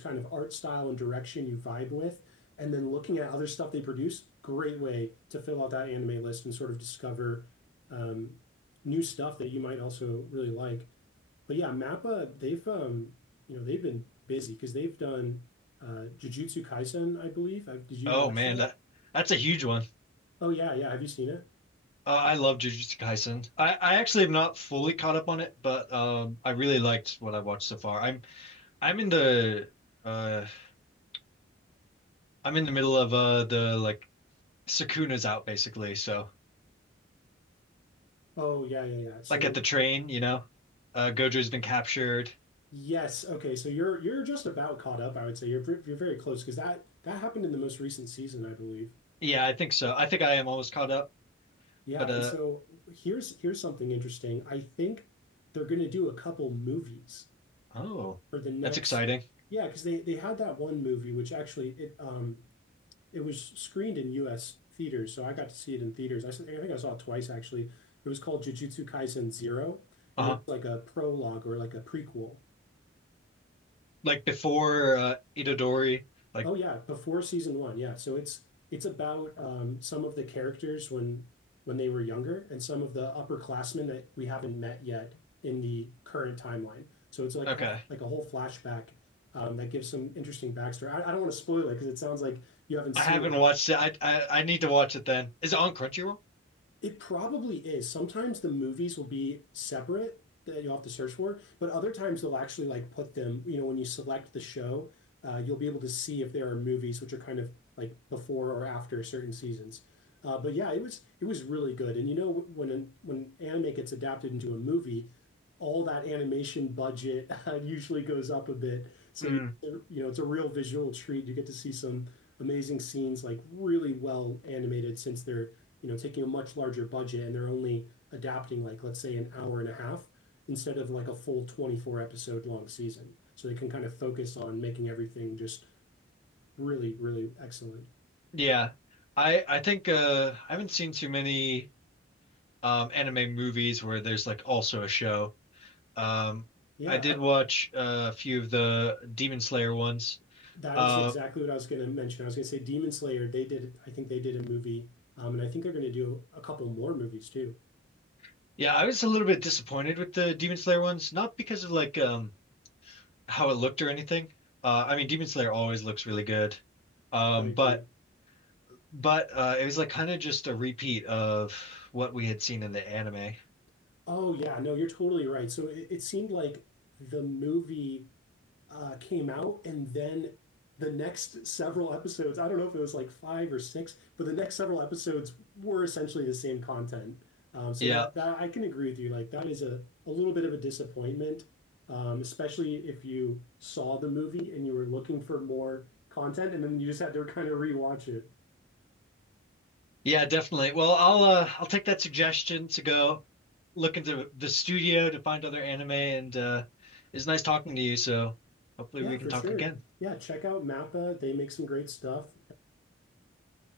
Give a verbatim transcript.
kind of art style and direction you vibe with, and then looking at other stuff they produce, great way to fill out that anime list and sort of discover um, new stuff that you might also really like. But yeah, Mappa, they've um, you know they've been busy because they've done uh, Jujutsu Kaisen, I believe. Did you? Oh man, that? that that's a huge one. Oh yeah, yeah. Have you seen it? Uh, I love Jujutsu Kaisen. I, I actually have not fully caught up on it, but um, I really liked what I've watched so far. I'm I'm in the uh, I'm in the middle of uh, the like Sukuna's out basically, so. Oh yeah, yeah, yeah. So, like at the train, you know, uh, Gojo's been captured. Yes. Okay. So you're you're just about caught up. I would say you're you're very close because that that happened in the most recent season, I believe. Yeah, I think so. I think I am almost caught up. Yeah. But, uh, and so here's here's something interesting. I think they're going to do a couple movies. Oh. For the next, that's exciting. Yeah, because they they had that one movie which actually it um it was screened in U S theaters, so I got to see it in theaters. I, I think I saw it twice actually. It was called Jujutsu Kaisen Zero. Uh-huh. It was like a prologue or like a prequel. Like before uh, Itadori? Like... Oh yeah, before season one, yeah. So it's it's about um, some of the characters when when they were younger and some of the upperclassmen that we haven't met yet in the current timeline. So it's like, okay. like a whole flashback um, that gives some interesting backstory. I, I don't want to spoil it because it sounds like you haven't seen it. I haven't it. watched it. I, I I need to watch it then. Is it on Crunchyroll? It probably is. Sometimes the movies will be separate that you'll have to search for, but other times they'll actually like put them, you know, when you select the show, uh, you'll be able to see if there are movies which are kind of like before or after certain seasons. Uh, but yeah, it was it was really good. And you know, when an, when anime gets adapted into a movie, all that animation budget uh, usually goes up a bit. So mm. you know, it's a real visual treat. You get to see some amazing scenes, like really well animated, since they're you know taking a much larger budget and they're only adapting like let's say an hour and a half instead of like a full twenty-four episode long season. So they can kind of focus on making everything just really, really excellent. Yeah. I I think uh, I haven't seen too many um, anime movies where there's like also a show. Um, yeah, I did watch uh, a few of the Demon Slayer ones. That is uh, exactly what I was going to mention. I was going to say Demon Slayer. They did. I think they did a movie, um, and I think they're going to do a couple more movies too. Yeah, I was a little bit disappointed with the Demon Slayer ones, not because of like um, how it looked or anything. Uh, I mean, Demon Slayer always looks really good, um, but. But uh, it was like kind of just a repeat of what we had seen in the anime. Oh yeah, no, you're totally right. So it, it seemed like the movie uh, came out and then the next several episodes, I don't know if it was like five or six, but the next several episodes were essentially the same content. Um, so yeah. that, that, I can agree with you. Like that is a, a little bit of a disappointment, um, especially if you saw the movie and you were looking for more content and then you just had to kind of rewatch it. Yeah, definitely. Well, I'll uh, I'll take that suggestion to go look into the studio to find other anime, and uh, it's nice talking to you. So hopefully yeah, we can talk sure. again. Yeah, check out Mappa. They make some great stuff.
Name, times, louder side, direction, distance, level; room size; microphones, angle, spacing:
voice 1, 0.0-2.2 2.6-7.5 7.9-8.4 8.8-10.9 11.5-13.1 13.5-15.4 15.8-18.6 20.4-21.5 38.4-39.6 42.7-48.9 51.9-55.1 55.5-57.2 58.3-59.0 59.5-62.4 63.1-67.8 68.0-69.9 70.2-72.4 76.4-78.4 78.7-81.3 81.7-88.9 89.3-93.3 96.8-100.2 100.5-104.9 105.2-109.8 110.2-115.1 115.6-125.5 125.8-130.1 130.5-135.6 136.6-137.9 146.8-147.2 150.5-154.9 155.2-157.6 167.4-167.8 174.1-176.6 177.0-178.1 178.7-180.4 180.8-187.2 187.5-191.4 191.9-198.3 209.0-209.7 210.0-212.5, left 3 dB, 75° left, 0.6 m, -34 dB
voice 2, 18.1-18.7 19.1-19.9 22.1-29.7 30.0-30.7 32.4-33.9 34.7-36.3 39.3-40.4 40.9-42.3 49.2-51.0 52.0-52.3 57.7-58.2 58.6-59.2 70.2-70.4 74.0-76.0 76.3-76.4 87.5-87.8 93.0-96.2 119.2-119.5 138.3-138.7 139.2-141.6 142.6-145.3 145.6-146.4 146.9-150.2 150.4-151.1 158.6-162.3 162.9-163.0 163.3-164.3 164.6-166.6 167.1-167.8 168.9-173.4 187.8-188.1 200.0-203.2 203.8-206.6 206.9-208.3 208.9-209.8, left 1 dB, 30° left, 0.7 m, -28 dB
2.8 x 2.3 x 2.9 m
head